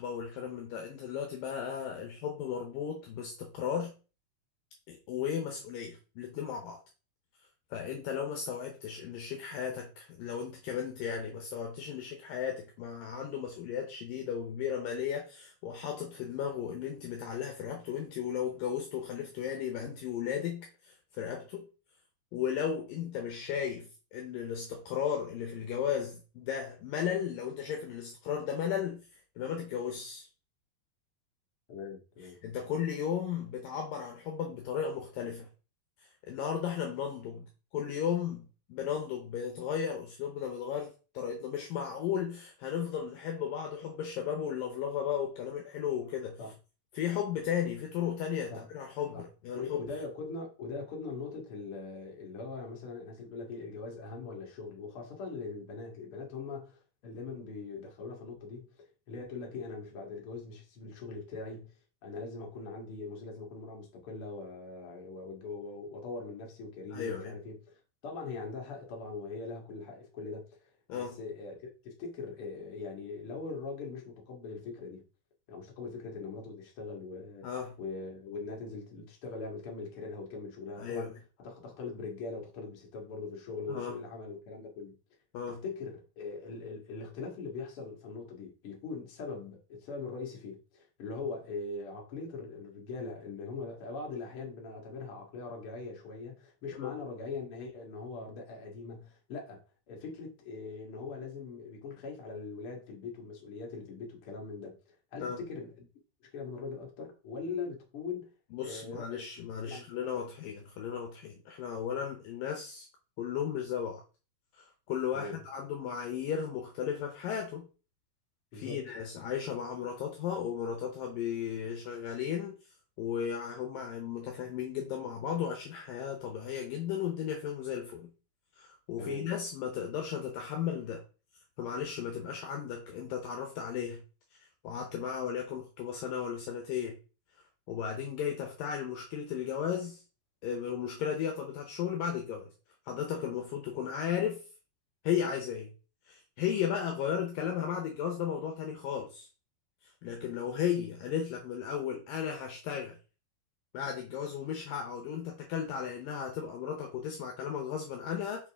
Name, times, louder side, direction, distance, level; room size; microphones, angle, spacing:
voice 1, 0.0-3.9 4.9-6.8 7.7-21.7 22.3-29.1 29.4-30.3 32.4-35.5 36.3-46.4 46.9-49.8 66.9-67.4 70.9-71.2 77.4-77.7 80.8-81.1 83.7-84.0 85.3-85.6 96.8-97.0 105.2-105.4 108.5-112.9 113.2-114.0 114.5-117.7 118.5-122.6 123.0-128.1 128.6-131.0 131.6-134.0 134.3-137.0 137.7-140.0 140.4-142.5 142.9-144.4 145.0-145.7 146.1-149.3 150.0-153.0 153.7-158.5, left 8 dB, 70° left, 2.4 m, -35 dB
voice 2, 31.7-32.4 46.4-46.5 48.5-48.6 49.1-49.3 49.5-61.8 62.0-70.6 70.9-75.0 75.5-77.5 77.8-84.9 85.5-99.6 99.9-105.9 106.3-108.3 108.6-109.2 109.6-109.8 110.2-110.3 115.1-115.4 118.5-118.9 129.0-129.3, left 4 dB, 40° left, 2.4 m, -41 dB
6.5 x 5.5 x 3.6 m
omnidirectional pair, 4.4 m